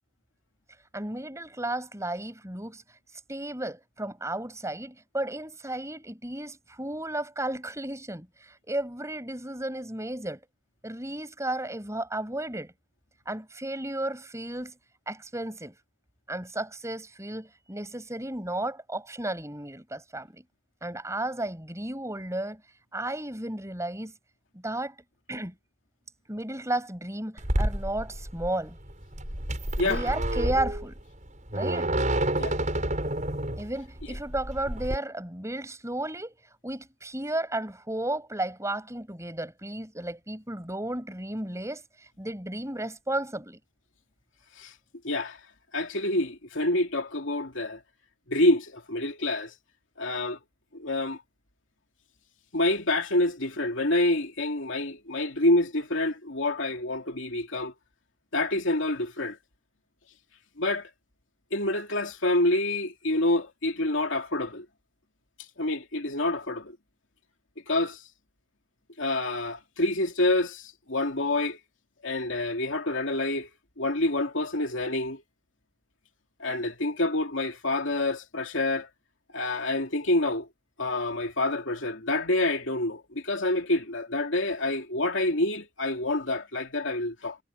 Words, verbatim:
And middle class life looks stable from outside, but inside it is full of calculation. Every decision is measured, risks are avo- avoided, and failure feels expensive, and success feels necessary, not optional in middle class family. And as I grew older, I even realized that middle class dream are not small, they are Yeah. careful, right? Yeah. Even if you talk about, they are built slowly with fear and hope, like walking together. Please, like, people don't dream less, they dream responsibly. Yeah, actually, when we talk about the dreams of middle class, um, um, my passion is different. When I young, my my dream is different. What I want to be become, that is and all different. But in middle class family, you know, it will not affordable. I mean, it is not affordable because uh, three sisters, one boy, and uh, we have to run a life. Only one person is earning, and think about my father's pressure. uh, I'm thinking now, uh, my father pressure that day I don't know because I'm a kid. That that day I what I need I want that like that I will talk.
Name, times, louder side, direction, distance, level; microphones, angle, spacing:
voice 1, 0.9-2.8 3.3-10.4 10.8-12.7 13.3-14.7 15.1-15.7 16.3-20.4 20.8-22.6 22.9-24.1 24.5-25.0 25.3-25.6 26.3-28.8 29.8-31.0 31.5-31.9 33.6-36.3 36.6-43.6, right 1 dB, 15° right, 7.2 m, -33 dB
sound 1, 27.4-35.0, right 1 dB, 40° right, 7.9 m, -29 dB
voice 2, 45.0-45.4 45.7-47.8 48.3-49.5 50.0-50.4 50.7-51.2 52.5-57.7 58.3-59.4 60.6-60.9 61.5-64.6 65.6-66.8 67.7-68.0 69.0-71.6 72.0-73.5 73.8-75.2 76.4-78.9 79.3-80.5 80.8-87.4, left 2 dB, 70° left, 2.8 m, -27 dB
head